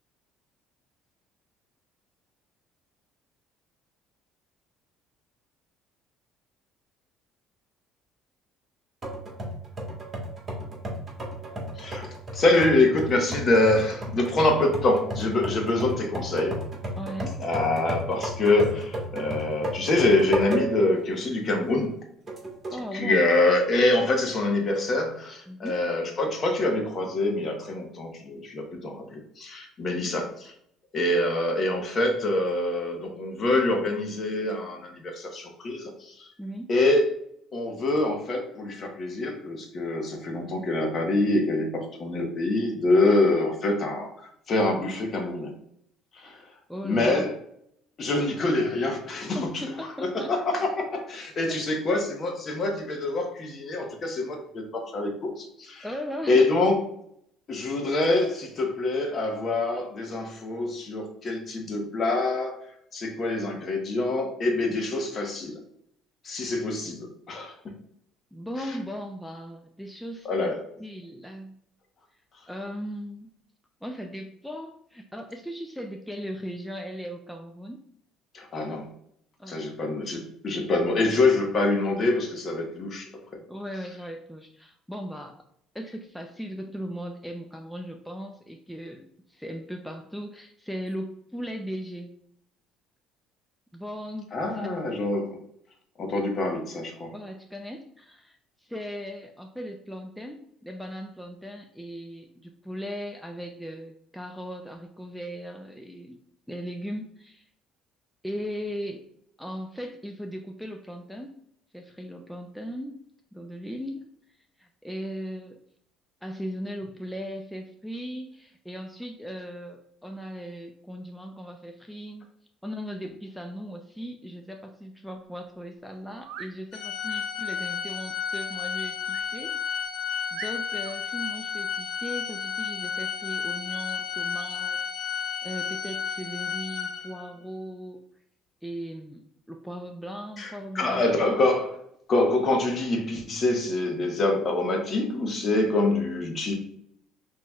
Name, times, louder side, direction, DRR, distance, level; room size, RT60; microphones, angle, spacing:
sound 1, 9.0-20.9 21.4-21.5 22.3-22.8, right 1 dB, 30° right, 1.6 m, -34 dB
voice 1, 11.8-16.6 17.4-21.9 22.9-30.5 30.9-36.3 36.7-37.0 37.5-45.5 46.1-46.4 46.8-47.3 48.0-49.6 50.0-55.9 56.3-56.8 57.5-62.6 62.9-65.6 66.2-67.5 70.2-70.6 78.3-78.9 79.5-83.1 94.3-95.4 96.0-97.1 140.4-141.8 142.1-146.6, left 2 dB, 40° left, 3 dB, 1.1 m, -25 dB
voice 2, 17.0-17.4 22.7-23.2 25.5-25.8 29.8-30.1 36.4-36.7 46.7-47.3 49.3-50.3 51.5-51.7 55.8-56.5 68.3-70.5 70.8-71.6 72.5-73.3 73.8-77.8 79.4-79.6 83.5-85.3 85.7-92.1 93.7-94.7 97.1-106.2 106.5-107.4 108.2-109.0 109.4-111.4 111.7-113.0 113.3-114.0 114.6-115.6 116.2-122.3 122.6-129.6 130.3-135.1 135.4-138.0 138.6-141.3, equal, ahead, 3 dB, 0.4 m, -38 dB
sound 2, 126.1-126.6 129.1-129.3 129.8-129.9 130.3-131.0 133.7-134.0 134.4-134.6, right 8 dB, 80° right, 0.5 m, -42 dB
Organ, 126.7-137.4, left 7 dB, 70° left, 0.7 m, -32 dB
5.9 x 3.1 x 2.3 m, 0.71 s
cardioid pair, 105°, 0 cm